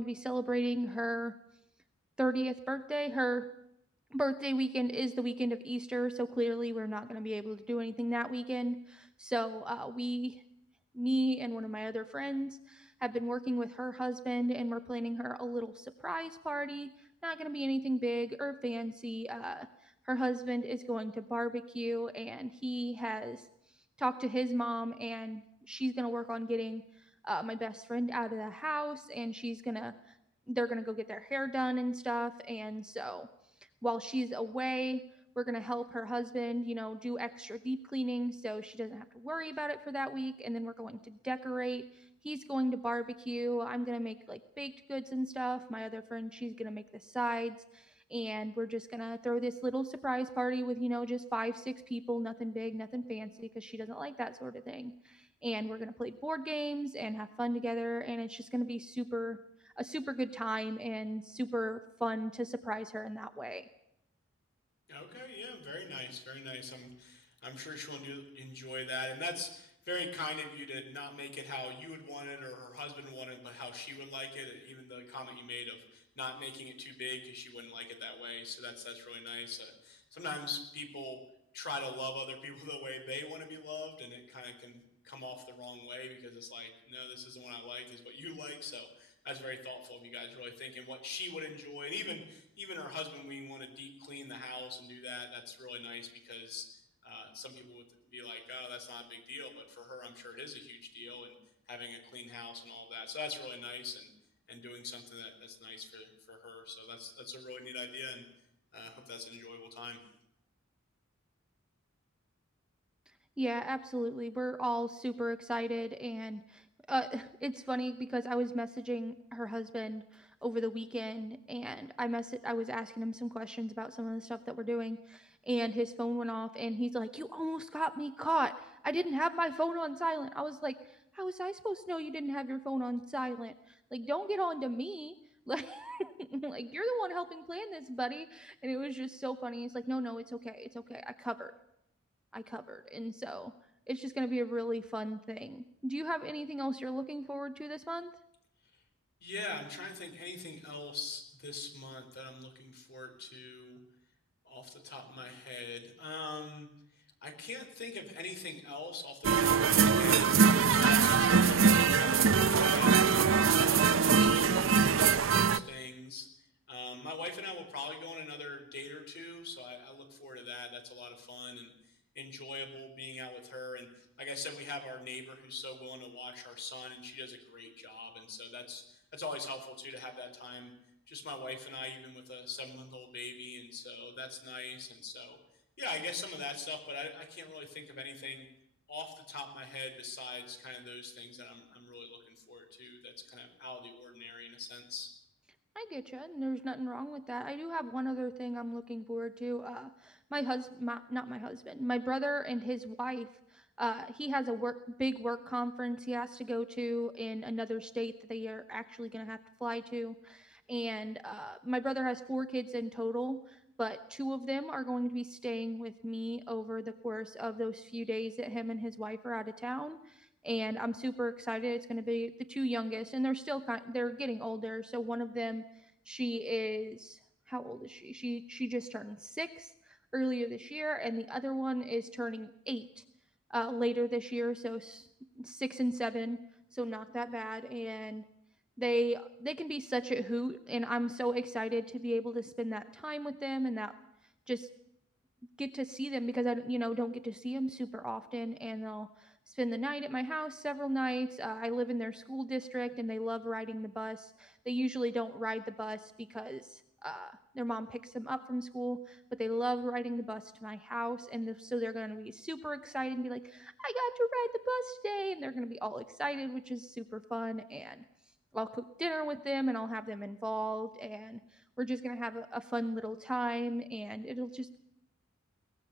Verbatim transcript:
to be celebrating her thirtieth birthday. Her birthday weekend is the weekend of Easter, so clearly we're not going to be able to do anything that weekend. So uh, we, me and one of my other friends have been working with her husband, and we're planning her a little surprise party. Not going to be anything big or fancy. Uh, her husband is going to barbecue, and he has talked to his mom, and she's going to work on getting uh, my best friend out of the house, and she's going to, they're going to go get their hair done and stuff. And so while she's away, we're going to help her husband, you know, do extra deep cleaning so she doesn't have to worry about it for that week. And then we're going to decorate. He's going to barbecue. I'm going to make like baked goods and stuff. My other friend, she's going to make the sides. And we're just going to throw this little surprise party with, you know, just five, six people, nothing big, nothing fancy, because she doesn't like that sort of thing. And we're going to play board games and have fun together. And it's just going to be super, a super good time and super fun to surprise her in that way. Okay, yeah, very nice, very nice. I'm, I'm sure she'll enjoy that, and that's very kind of you to not make it how you would want it or her husband wanted, but how she would like it. Even the comment you made of not making it too big because she wouldn't like it that way. So that's that's really nice. Uh, sometimes people try to love other people the way they want to be loved, and it kind of can come off the wrong way because it's like, no, this isn't what I like, it's what you like. So that's very thoughtful of you guys, really thinking what she would enjoy. And even even her husband, we want to deep clean the house and do that. That's really nice because uh, some people would be like, oh, that's not a big deal. But for her, I'm sure it is a huge deal, and having a clean house and all that. So that's really nice, and, and doing something that, that's nice for, for her. So that's, that's a really neat idea, and I uh, hope that's an enjoyable time. Yeah, absolutely. We're all super excited, and uh, it's funny because I was messaging her husband over the weekend, and I mess I was asking him some questions about some of the stuff that we're doing, and his phone went off, and he's like, "You almost got me caught. I didn't have my phone on silent." I was like, "How was I supposed to know you didn't have your phone on silent? Like, don't get on to me. Like, like you're the one helping plan this, buddy." And it was just so funny. He's like, "No, no, it's okay. It's okay. I covered. I covered." And so it's just going to be a really fun thing. Do you have anything else you're looking forward to this month? Yeah, I'm trying to think anything else this month that I'm looking forward to off the top of my head. Um, I can't think of anything else off the top of my head. Things. Um, my wife and I will probably go on another date or two, so I, I look forward to that. That's a lot of fun and enjoyable being out with her. And like I said, we have our neighbor who's so willing to watch our son, and she does a great job. And so that's that's always helpful too, to have that time, just my wife and I, even with a seven-month-old baby. And so that's nice. And so, yeah, I guess some of that stuff, but I, I can't really think of anything off the top of my head besides kind of those things that I'm, I'm really looking forward to. That's kind of out of the ordinary in a sense. I get you, and there's nothing wrong with that. I do have one other thing I'm looking forward to. Uh, my husband, my, not my husband, my brother and his wife, uh, he has a work big work conference he has to go to in another state that they are actually going to have to fly to. And uh, my brother has four kids in total, but two of them are going to be staying with me over the course of those few days that him and his wife are out of town. And I'm super excited. It's going to be the two youngest, and they're still kind of, they're getting older. So one of them, she is, how old is she? She she just turned six earlier this year, and the other one is turning eight uh, later this year. So six and seven, so not that bad. And they they can be such a hoot, and I'm so excited to be able to spend that time with them and that just get to see them, because I you know don't get to see them super often, and they'll spend the night at my house several nights. Uh, I live in their school district, and they love riding the bus. They usually don't ride the bus because uh, their mom picks them up from school, but they love riding the bus to my house, and the, so they're going to be super excited and be like, "I got to ride the bus today," and they're going to be all excited, which is super fun. And I'll cook dinner with them, and I'll have them involved, and we're just going to have a, a fun little time, and it'll just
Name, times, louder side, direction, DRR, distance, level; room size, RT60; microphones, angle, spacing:
voice 1, 0.0-1.3 2.2-3.4 4.1-10.4 10.9-16.9 17.2-23.5 24.0-25.4 25.7-26.8 27.2-29.9 30.5-33.3 33.8-35.0 35.4-41.8 42.2-59.4 59.8-63.7 113.4-133.5 133.9-135.1 135.5-141.5 142.3-143.5 143.9-148.1 195.8-203.3 203.5-225.6 226.1-227.2 227.5-229.7 230.1-233.0 233.5-235.1 235.4-236.4 236.7-238.2 238.8-243.9 244.5-244.7 245.6-268.0 268.5-271.4 271.8-274.8, right 1 dB, 5° right, 8 dB, 0.8 m, -36 dB
voice 2, 64.9-81.2 81.5-101.3 101.7-104.1 104.5-108.2 108.7-110.0 148.7-148.8 149.2-153.8 154.4-156.7 157.0-163.1 163.4-166.3 166.7-171.7 172.1-180.7 181.1-185.4 185.8-188.5 188.9-195.1, left 3 dB, 55° left, 6 dB, 4.6 m, -43 dB
sound 1, 159.2-165.6, right 5 dB, 70° right, 0.7 m, -24 dB
22.5 x 19.0 x 6.8 m, 0.77 s
head